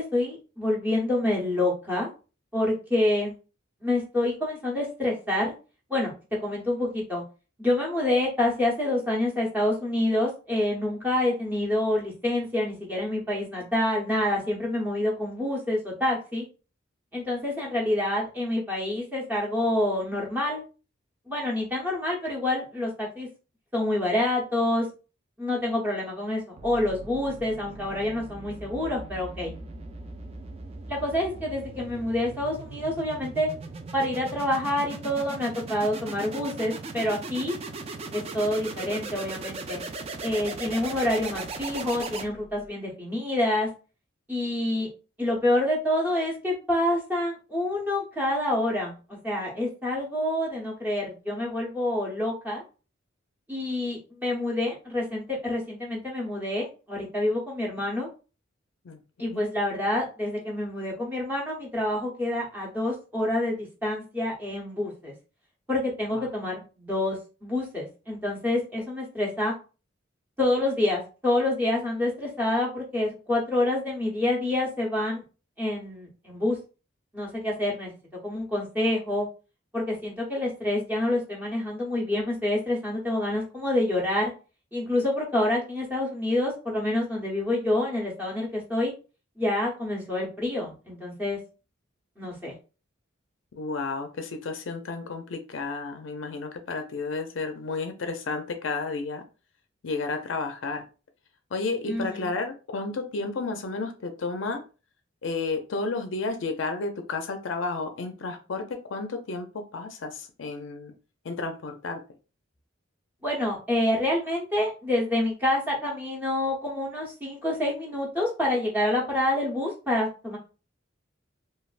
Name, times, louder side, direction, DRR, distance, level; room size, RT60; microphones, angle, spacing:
voice 1, 0.0-2.1 2.5-3.3 3.8-5.5 5.9-6.1 6.4-7.2 7.6-16.4 17.1-20.6 21.3-23.3 23.7-24.9 25.4-29.5 30.9-33.5 33.9-37.5 38.1-39.8 40.2-43.7 44.3-44.9 45.2-52.6 53.5-58.1 59.2-65.1 65.7-69.5 70.4-75.2 75.6-76.6 77.1-77.9 78.2-79.3 79.7-84.3 84.7-88.9 89.4-91.4 92.2-92.5 101.8-102.3 113.2-120.4, left 1 dB, 10° right, -3 dB, 0.8 m, -27 dB
sound 1, 26.6-42.7, right 3 dB, 30° right, 0.3 m, -39 dB
voice 2, 93.5-99.2 99.8-100.8 101.5-104.6 105.2-110.9 111.2-112.0, left 3 dB, 70° left, 6 dB, 0.4 m, -32 dB
3.2 x 2.2 x 2.4 m, 0.33 s
head